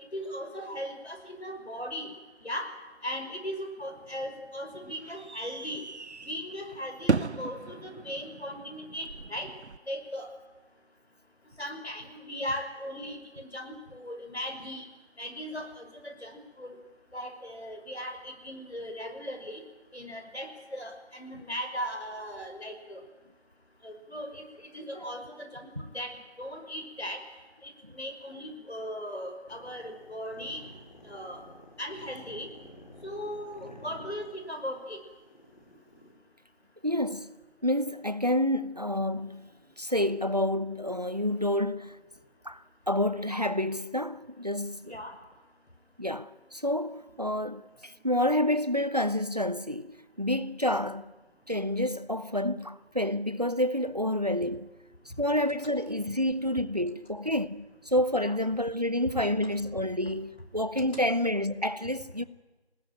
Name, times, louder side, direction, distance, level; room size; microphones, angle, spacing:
voice 1, 0.1-2.1 2.4-2.7 3.0-5.8 6.2-9.5 9.9-10.3 11.6-14.9 15.2-16.8 17.1-19.6 19.9-23.0 23.8-24.4 24.7-27.2 27.6-30.6 31.0-31.4 31.8-32.5 33.0-35.0 44.8-45.1 58.1-58.3, equal, 75° left, 5.6 m, -38 dB
sound 1, 3.8-9.8, right 4 dB, 85° right, 0.9 m, -36 dB
sound 2, 29.5-36.1, left 1 dB, 45° left, 5.9 m, -51 dB
voice 2, 36.8-37.3 37.6-39.5 39.8-42.0 42.4-45.0 46.0-51.1 51.5-54.7 55.2-62.2, left 1 dB, 40° right, 0.7 m, -29 dB
22.5 x 19.5 x 9.1 m
figure-of-eight pair, 175°, 33 cm